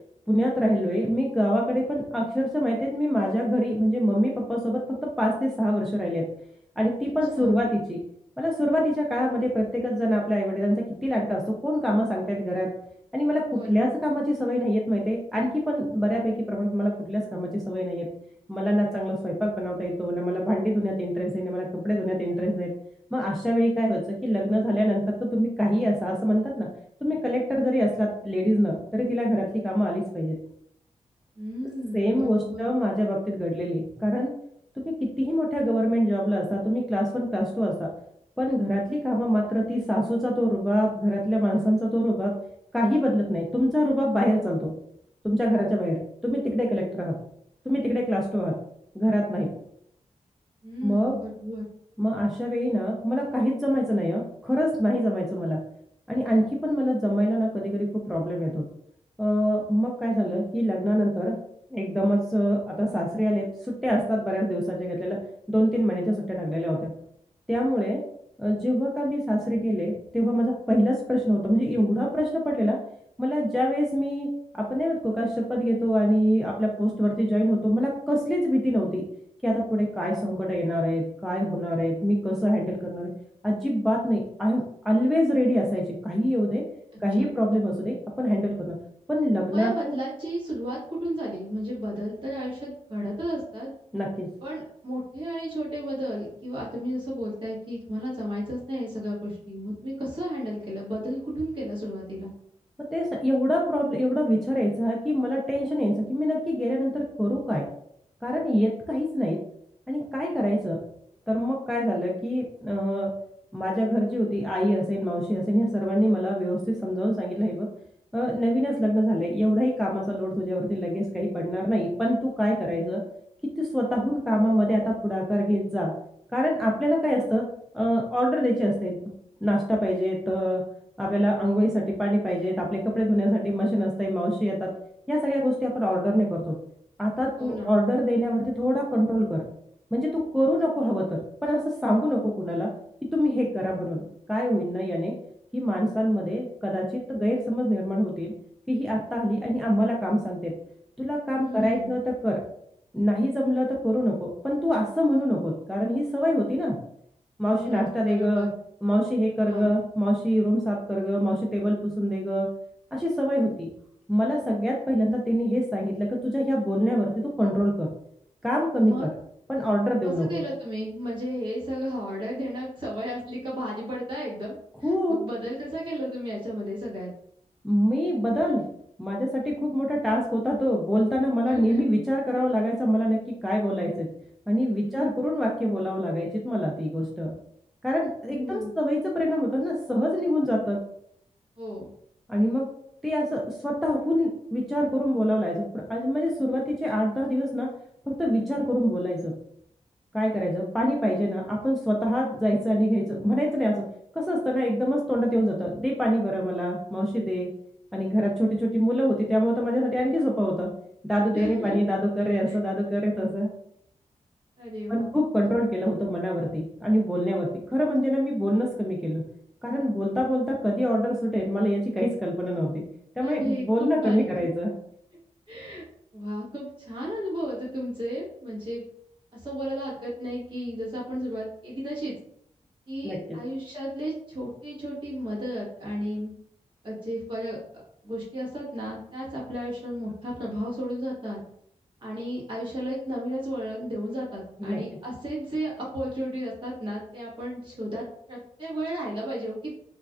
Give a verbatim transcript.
पुण्यात राहिलोय. मी गावाकडे पण अक्षरशः माहिती आहे मी माझ्या घरी म्हणजे मम्मी-पप्पासोबत फक्त पाच ते सहा वर्ष राहिले आहेत आणि ती पण सुरुवातीची. मला सुरुवातीच्या काळामध्ये प्रत्येकच जण आपल्या आई-वडिलांचा किती लाडका असतो. कोण कामं सांगतायत घरात आणि मला कुठल्याच कामाची सवय नाही आहेत माहिती आहे. आणखी पण बऱ्यापैकी प्रमाणात मला कुठल्याच कामाची सवय नाही आहे. मला ना चांगला स्वयंपाक बनवता येतो, ना मला भांडी धुण्यात इंटरेस्ट आहे, ना मला कपडे धुण्यात इंटरेस्ट आहे. मग अशा वेळी काय व्हायचं, की लग्न झाल्यानंतर तर तुम्ही काहीही असा, असं म्हणतात ना, तुम्ही कलेक्टर जरी असलात लेडीजनं, तरी तिला घरातली कामं आलीच पाहिजेत. सेम गोष्ट माझ्या बाबतीत घडलेली आहे. कारण तुम्ही कितीही मोठ्या गव्हर्नमेंट जॉबला असा, तुम्ही क्लास वन, क्लास टू असा, पण घरातली कामं मात्र ती सासूचा तो रुबाब, घरातल्या माणसांचा तो रुबाब काही बदलत नाही. तुमचा रुबाब बाहेर चालतो, तुमच्या घराच्या बाहेर. तुम्ही तिकडे कलेक्टर आहात, तुम्ही तिकडे क्लास टू आहात, घरात नाही. हं, मग बरोबर. मग अशा वेळी ना मला काहीच जमायचं नाही हं. खरंच नाही जमायचं मला आणि आणखी पण मला जमायला ना कधी-कधी खूप प्रॉब्लेम येतो. अ, मग काय झालं, की लग्नानंतर एकदमच अ, आता सासरे आले. सुट्ट्या असतात बऱ्याच दिवसाच्या घेतलेल्या दोन तीन महिन्याच्या सुट्ट्या लागलेल्या होत्या. त्यामुळे अ, जेव्हा का मी सासरी गेले, तेव्हा माझा पहिलाच प्रश्न होता म्हणजे एवढा प्रश्न पडलेला मला ज्यावेळेस मी आपण नाही म्हणतो का शपथ घेतो आणि आपल्या पोस्टवरती जॉइन होतो, मला कसलीच भीती नव्हती, की आता पुढे काय संकटं येणार आहेत, काय होणार आहेत, मी कसं हँडल करणार आहे. अजिबात नाही. आय एम ऑल्वेज रेडी असायचे. काहीही येऊ दे, काहीही अच्छा. प्रॉब्लेम असू दे, आपण हँडल करणार. पण मग या लग्नात बदलाची सुरुवात कुठून झाली? म्हणजे बदल तर आयुष्यात घडतच असतात. नक्कीच. पण मोठे आणि छोटे बदल किंवा तुम्ही जसं बोलताय, की तुम्हाला जमायचंच नाही या सगळ्या गोष्टी. मग तुम्ही कसं हँडल केलं? बदल कुठून केला सुरुवातीला? मग तेच एवढा प्रॉब्लेम एवढा विचार यायचा, की मला टेन्शन यायचं, की मी नक्की गेल्यानंतर करू काय? कारण येत काहीच नाहीत आणि काय करायचं? तर मग काय झालं, की अ, माझ्या घरची होती आई असेल, मावशी असेल, ह्या सर्वांनी मला व्यवस्थित समजावून सांगितलं, "हे बघ, अ, नवीनच लग्न झालंय, एवढाही कामाचा लोड तुझ्यावरती लगेच काही पडणार नाही. पण तू काय करायचं, की तू स्वतःहून कामामध्ये आता पुढाकार घेत जा." कारण आपल्याला काय असतं, ऑर्डर द्यायची असते. नाश्ता पाहिजे, तर आपल्याला अंघोळीसाठी पाणी पाहिजेत, आपले कपडे धुण्यासाठी मशीन असते, मावशी येतात. या सगळ्या गोष्टी आपण ऑर्डरने करतो. आता तू हो ना. ऑर्डर देण्यावरती थोडा कंट्रोल कर. म्हणजे तू करू नको हवं तर, पण असं सांगू नको कुणाला, की तुम्ही हे करा म्हणून. काय होईल ना याने, की माणसांमध्ये कदाचित गैरसमज निर्माण होतील, की ही आत्ता आली आणि आम्हाला काम सांगते. तुला काम हं. करायचं तर कर, नाही जमलं तर करू नको. पण तू असं म्हणू नकोस, कारण ही सवय होती ना. मावशी हो, नाश्ता दे गं, बरोबर. मावशी हे कर हां. गं, मावशी रूम साफ कर गं, मावशी टेबल पुसून दे गं, अशी सवय होती. मला सगळ्यात पहिल्यांदा त्यांनी हेच सांगितलं, की तुझ्या ह्या बोलण्यावरती तू कंट्रोल कर. काम कमी कर, मग पण ऑर्डर देऊ कसं नको. केलं तुम्ही? म्हणजे हे सगळं ऑर्डर देण्यात सवय असली का भारी पडतं एकदम. मग खूप बदल कसा केला तुम्ही याच्यामध्ये सगळ्यात? मी बदल माझ्यासाठी खूप मोठा टास्क होता तो. बोलताना मला नेहमी विचार करावा लागायचा, मला नक्की काय बोलायचंय आणि विचार करून वाक्य बोलावं लागायचीत मला ती गोष्ट. कारण एकदम हो. सवयीचा परिणाम होतात ना, सहज निघून जातं. हो. आणि मग ते असं स्वतःहून विचार करून बोलावं लागायचं. प्र आणि म्हणजे सुरुवातीचे आठ दहा दिवस ना, फक्त विचार करून बोलायचं. काय करायचं? पाणी पाहिजे ना, आपण स्वतः जायचं आणि घ्यायचं. म्हणायचं नाही असं. कसं असतं ना, एकदमच तोंडात येऊन जातं, "दे पाणी बरं मला, मावशी दे." आणि घरात छोटी-छोटी मुलं होती, त्यामुळे तर माझ्यासाठी आणखी सोपं होतं. "दादू दे रे पाणी, दादू कर रे असं, दादू कर रे तसं." अरे पण वाह! खूप कंट्रोल केलं होतं मनावरती आणि बोलण्यावरती. खरं म्हणजे ना, मी बोलणंच कमी केलं. कारण बोलता-बोलता कधी ऑर्डर सुटेल मला याची काहीच कल्पना नव्हती. त्यामुळे अरे खूप बोलणं कमी भारी. करायचं. वाह! खूप छान अनुभव होते तुमचे. म्हणजे असं बोलायला हरकत नाही, की जसं आपण सुरुवात केली तशीच, की नक्कीच. आयुष्यातले छोटी-छोटी मदत आणि अ, जे फरक अ, गोष्टी असतात ना, त्याच आपल्या आयुष्यावर मोठा प्रभाव सोडून जातात आणि आयुष्याला एक नवीनच वळण देऊन जातात. आणि नक्कीच. असेच जे अपॉर्च्युनिटीज असतात ना, ते आपण शोधात प्रत्येक वेळी राहायला पाहिजे हो, की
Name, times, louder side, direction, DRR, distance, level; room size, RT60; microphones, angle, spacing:
voice 1, 0.3-6.3 6.8-8.0 8.4-12.7 13.1-18.1 18.5-22.7 23.1-26.7 27.0-30.4 31.9-34.4 34.8-37.9 38.4-42.3 42.7-44.7 45.2-47.2 47.7-48.6 48.9-49.5 50.8-51.2 52.0-55.6 56.1-58.7 59.2-61.4 61.7-65.2 65.5-66.9 67.5-68.0 68.4-72.8 73.2-74.3 74.6-79.0 79.4-83.1 83.4-86.6 87.0-88.7 89.1-89.9 93.9-94.3 102.8-107.7 108.2-109.4 109.9-110.8 111.3-113.1 113.5-117.7 118.1-123.0 123.4-125.9 126.3-127.4 127.7-129.0 129.4-130.6 131.0-134.7 135.1-136.6 137.0-139.5 139.9-142.7 143.0-145.1 145.5-148.3 148.7-150.5 151.0-152.4 152.9-156.8 157.4-158.5 158.8-162.5 162.9-163.7 164.1-167.9 168.4-169.1 169.5-170.4 174.8-175.2 177.6-178.6 179.0-184.1 184.5-187.3 187.8-190.8 192.3-192.7 193.0-197.7 198.1-199.3 200.1-203.8 204.1-207.5 207.9-210.7 211.1-213.5 214.9-219.2 219.6-222.8 223.2-224.8 233.0-233.4 244.6-244.8, equal, ahead, -2 dB, 0.4 m, -25 dB
voice 2, 13.5-13.9 31.3-32.7 50.6-51.7 87.2-87.3 89.5-93.7 94.4-102.3 137.4-137.7 151.3-152.0 157.5-158.5 159.5-159.7 168.8-169.1 170.0-177.1 181.5-181.9 182.3-182.4 184.8-185.1 188.3-188.7 191.6-191.9 211.3-211.8 212.4-212.6 214.6-215.1 223.2-224.5 225.5-225.8 226.1-228.8 229.3-232.1 232.9-236.3 236.8-241.4 242.0-249.7, equal, 40° right, -6 dB, 1.2 m, -33 dB
3.2 x 2.3 x 2.3 m, 0.69 s
wide cardioid pair, 150°, 13 cm